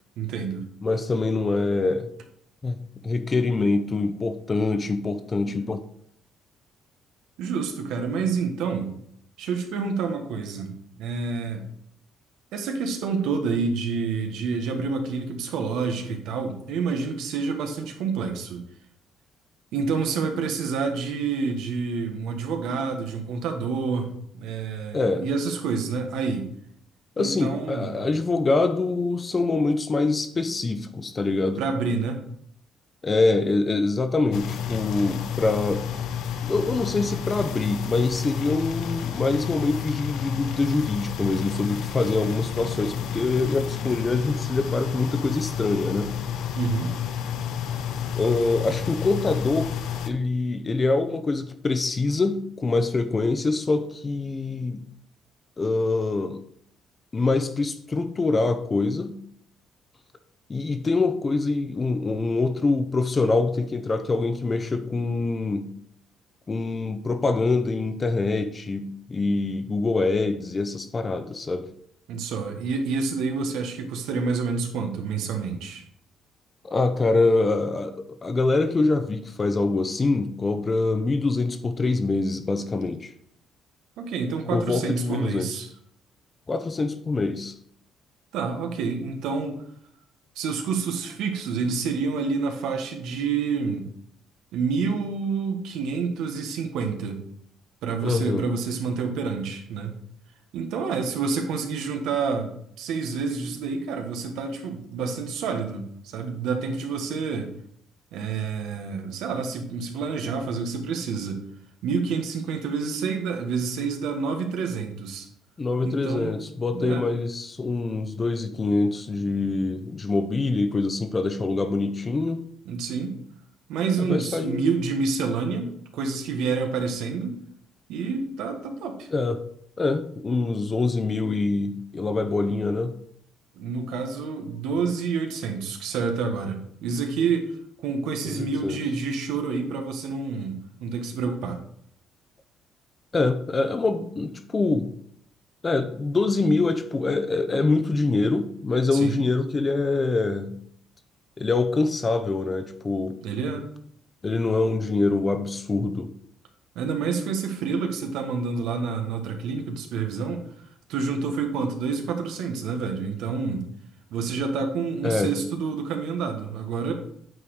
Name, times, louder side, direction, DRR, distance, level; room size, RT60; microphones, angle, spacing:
voice 1, 0.2-0.6 7.4-8.9 9.4-11.7 12.5-18.6 19.7-26.5 27.2-28.0 31.6-32.2 46.5-46.9 72.1-75.8 84.0-85.7 88.3-89.6 90.3-93.9 94.5-97.2 97.8-99.9 100.5-107.5 108.1-111.4 111.8-115.3 115.8-116.3 116.7-117.0 122.7-123.2 123.7-127.4 127.9-129.1 133.6-137.6 137.8-141.6 148.9-149.2 153.2-153.6 156.7-160.4 160.9-163.6 164.1-166.9, right 5 dB, 85° right, 5 dB, 1.3 m, -28 dB
voice 2, 0.8-2.1 2.6-2.8 3.0-5.8 24.9-25.3 27.2-31.6 33.0-35.9 36.4-46.1 48.2-49.7 50.0-54.8 55.6-56.4 57.1-59.2 60.5-65.7 66.5-71.7 76.6-83.1 84.5-85.5 86.5-87.5 98.0-98.4 115.6-122.4 124.0-124.6 129.1-129.4 129.8-133.0 138.3-138.8 143.1-144.9 145.6-150.6 151.4-153.1 154.2-156.1 165.0-165.4, left 3 dB, 25° left, 9 dB, 0.7 m, -25 dB
sound 1, 34.3-50.1, left 8 dB, 75° left, 0.7 m, -31 dB
8.6 x 4.5 x 4.8 m, 0.68 s
cardioid pair, 135°, 0 cm